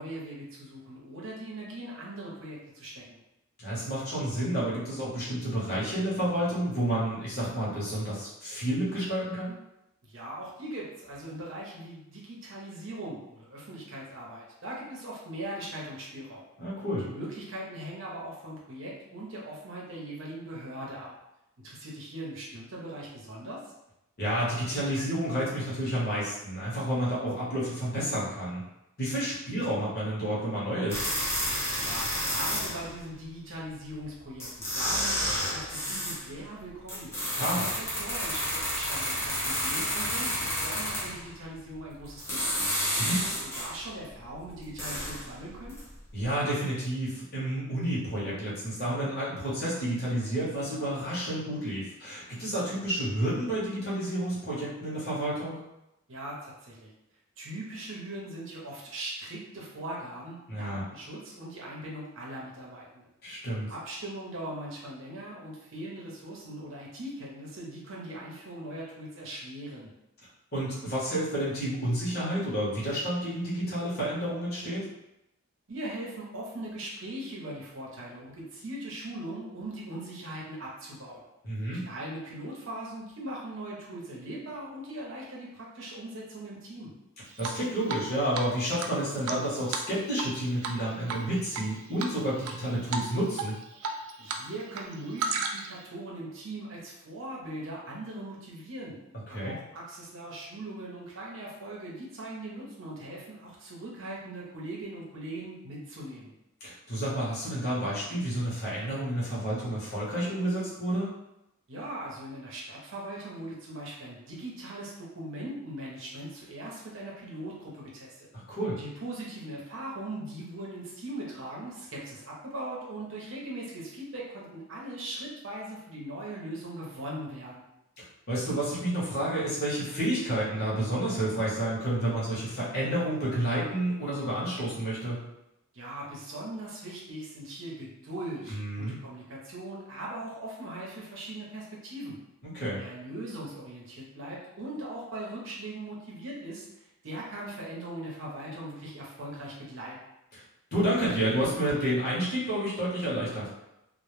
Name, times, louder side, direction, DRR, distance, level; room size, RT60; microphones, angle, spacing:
voice 1, 0.0-3.2 10.0-16.5 17.0-21.1 21.6-23.7 31.7-37.1 37.5-42.7 43.2-45.8 56.1-56.9 57.4-63.1 63.7-69.9 75.7-81.2 81.7-86.9 94.2-99.0 99.3-106.3 111.7-118.3 118.8-127.6 135.7-142.2 142.8-150.0, right 1 dB, 55° right, -4 dB, 0.7 m, -40 dB
voice 2, 3.6-9.5 16.6-17.0 24.2-28.6 29.0-31.1 37.4-37.7 43.0-43.2 46.1-55.6 60.5-60.8 63.2-63.7 70.5-74.8 81.4-81.8 87.4-93.5 99.3-99.6 106.6-111.1 118.3-118.8 128.0-135.2 138.5-139.0 142.4-142.8 150.3-150.4 150.7-153.5, right 1 dB, 45° left, -8 dB, 0.8 m, -30 dB
sound 1, 30.9-32.9 34.0-34.1 34.4-36.2 36.9-41.3 42.1-43.8 44.2-45.9 46.2-46.3, equal, 10° left, 0.5 m, -30 dB
Drip, 87.4-88.1 88.3-88.4 88.8-90.3 90.6-90.8 91.1-91.6 92.0-92.5 92.9-93.1 93.4-94.4 94.7-95.8, right 4 dB, 85° right, 0.3 m, -33 dB
2.1 x 2.1 x 3.1 m, 0.88 s
head